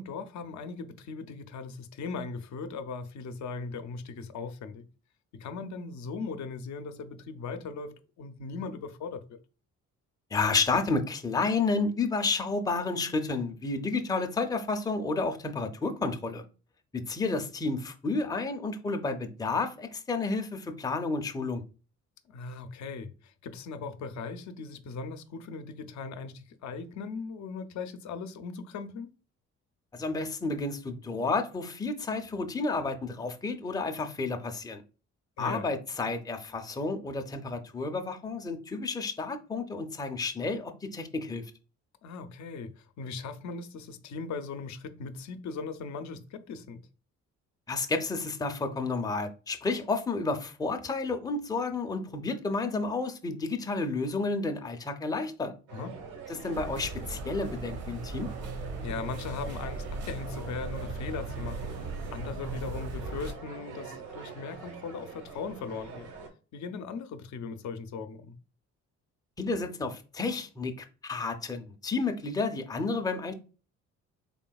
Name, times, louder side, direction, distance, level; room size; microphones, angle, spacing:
voice 1, 0.0-4.8 5.4-9.4 22.3-29.1 35.4-35.7 42.0-46.8 55.7-56.0 58.8-61.8 62.1-66.1 66.5-68.3, left 4 dB, 70° left, 0.6 m, -39 dB
voice 2, 10.3-16.4 16.9-21.6 29.9-34.8 35.4-41.5 47.7-55.5 56.3-58.3 69.4-73.3, left 3 dB, 10° left, 0.5 m, -31 dB
sound 1, 55.7-66.3, right 5 dB, 85° right, 1.1 m, -45 dB
sound 2, 56.5-63.3, right 3 dB, 55° right, 0.8 m, -38 dB
3.8 x 3.7 x 2.3 m
cardioid pair, 90°, 30 cm